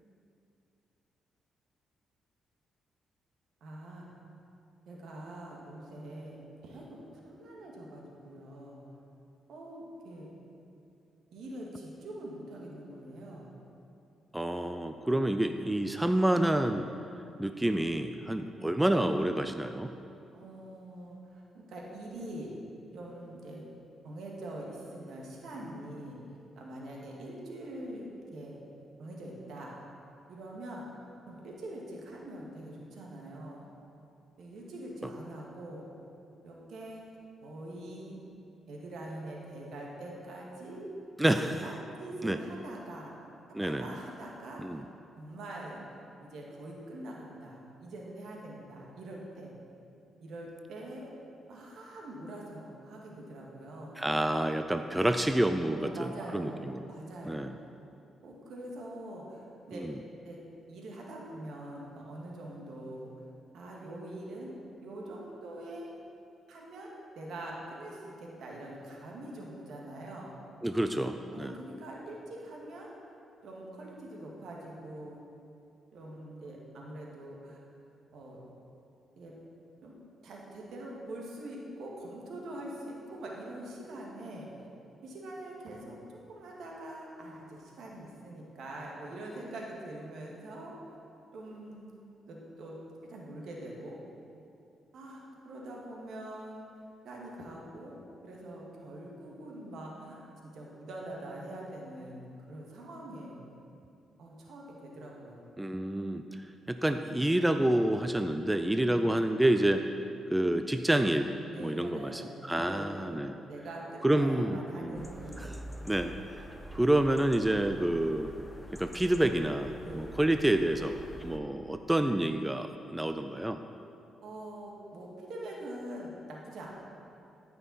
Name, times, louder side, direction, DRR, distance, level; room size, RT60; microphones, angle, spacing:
voice 1, 3.6-4.1 4.9-7.0 7.3-8.8 9.5-10.3 11.3-13.5 20.3-22.5 22.9-23.7 24.0-26.2 26.6-28.6 29.0-29.7 30.3-30.9 31.3-33.7 34.4-35.8 36.4-37.0 37.4-38.2 38.7-40.9 41.6-43.1 43.6-44.8 45.2-45.8 46.2-49.5 50.2-51.1 51.5-54.0 55.8-57.5 58.2-59.8 60.2-60.4 60.7-63.1 63.5-64.5 64.8-65.9 66.5-70.3 71.3-73.0 73.4-75.2 75.9-77.6 78.1-78.4 79.2-79.4 79.8-80.0 80.2-84.5 85.0-91.0 91.3-91.9 92.3-92.8 93.1-94.0 94.9-96.7 97.0-98.0 98.2-103.4 104.2-105.4 108.9-109.2 111.5-112.3 112.7-113.2 113.5-115.5 119.8-120.2 124.2-126.7, right 1 dB, 70° right, -2 dB, 1.8 m, -44 dB
voice 2, 14.3-16.9 17.4-19.9 41.2-41.6 42.2-42.4 43.5-43.9 44.6-44.8 54.0-56.9 57.3-57.5 59.7-59.9 70.6-71.5 105.6-106.2 106.7-109.8 110.3-112.2 112.5-113.4 114.0-115.0 115.4-115.5 115.9-118.3 118.8-123.6, right 1 dB, 10° right, 8 dB, 0.4 m, -28 dB
sound 1, 115.0-121.4, right 1 dB, 5° left, 0.8 m, -46 dB
14.0 x 5.8 x 4.2 m, 2.6 s
supercardioid pair, 60°, 0 cm